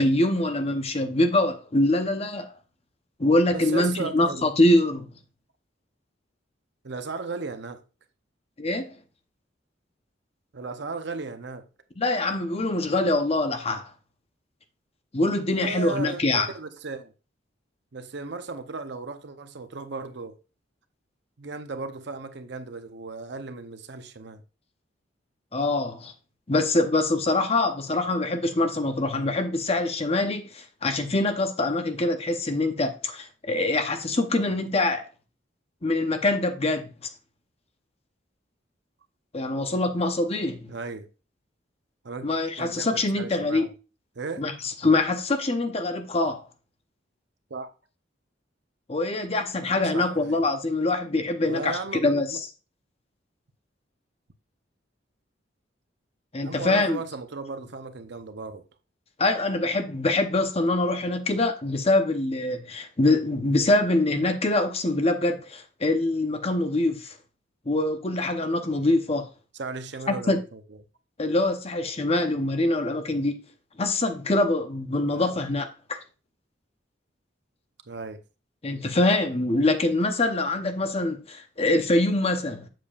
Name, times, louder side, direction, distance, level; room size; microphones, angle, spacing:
voice 1, 0.0-2.5 3.2-5.1 8.6-8.9 12.0-13.9 15.1-16.5 25.5-26.1 26.5-35.1 35.8-36.8 39.3-40.7 42.2-43.7 44.4-44.5 44.8-46.4 48.9-52.4 56.3-57.0 59.2-67.1 67.7-69.3 70.1-70.4 71.2-73.3 73.8-76.0 78.6-82.7, left 2 dB, 35° left, 0.8 m, -24 dB
voice 2, 3.5-4.5 6.8-7.8 10.5-11.7 15.5-17.1 17.9-20.4 21.4-24.4 40.7-41.1 42.0-42.3 42.6-43.7 44.2-44.5 47.5-47.7 49.9-50.4 51.4-52.4 56.4-58.6 69.5-70.6 75.1-75.4 77.9-78.2, right 4 dB, 65° right, 0.8 m, -36 dB
7.6 x 6.8 x 2.4 m
head